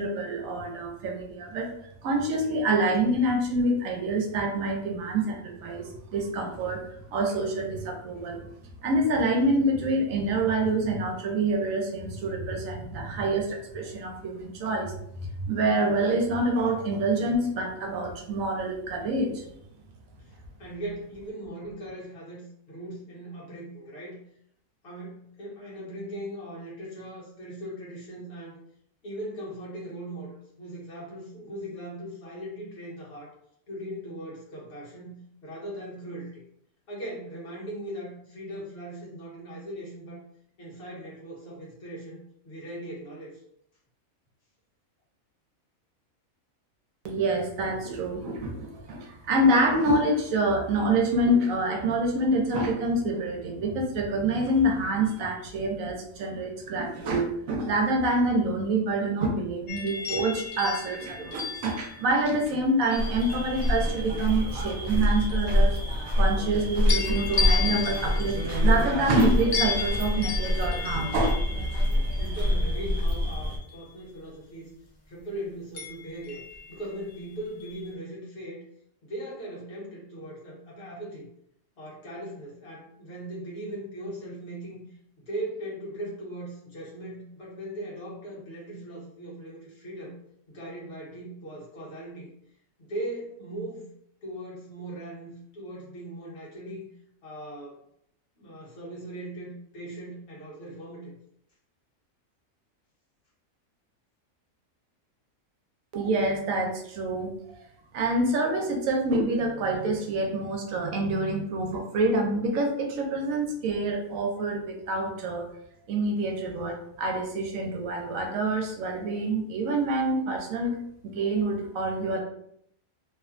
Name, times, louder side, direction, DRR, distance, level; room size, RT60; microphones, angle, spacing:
voice 1, 0.0-1.7 2.0-6.8 7.1-8.4 8.8-14.9 15.2-19.4 47.0-65.8 66.2-71.4 105.9-107.6 107.9-115.5 115.9-120.8 121.0-122.2, right 2 dB, 75° right, 2 dB, 1.0 m, -26 dB
voice 2, 20.6-24.2 24.8-28.6 29.0-33.3 33.7-36.4 36.9-40.2 40.6-42.2 42.4-43.4 72.1-74.7 75.1-76.4 76.7-78.6 79.0-81.3 81.8-84.8 85.2-90.2 90.5-92.3 92.8-93.8 94.2-96.8 97.2-97.8 98.4-101.1, right 1 dB, 50° left, -6 dB, 1.2 m, -39 dB
sound 1, 59.7-64.0 64.6-66.5 66.9-73.8 75.7-77.2 77.6-77.9, left 5 dB, 70° left, 0.4 m, -35 dB
A Night in Italy, 62.9-73.6, left 1 dB, 50° right, 0.8 m, -26 dB
2.9 x 2.2 x 2.4 m, 0.71 s
omnidirectional pair, 1.5 m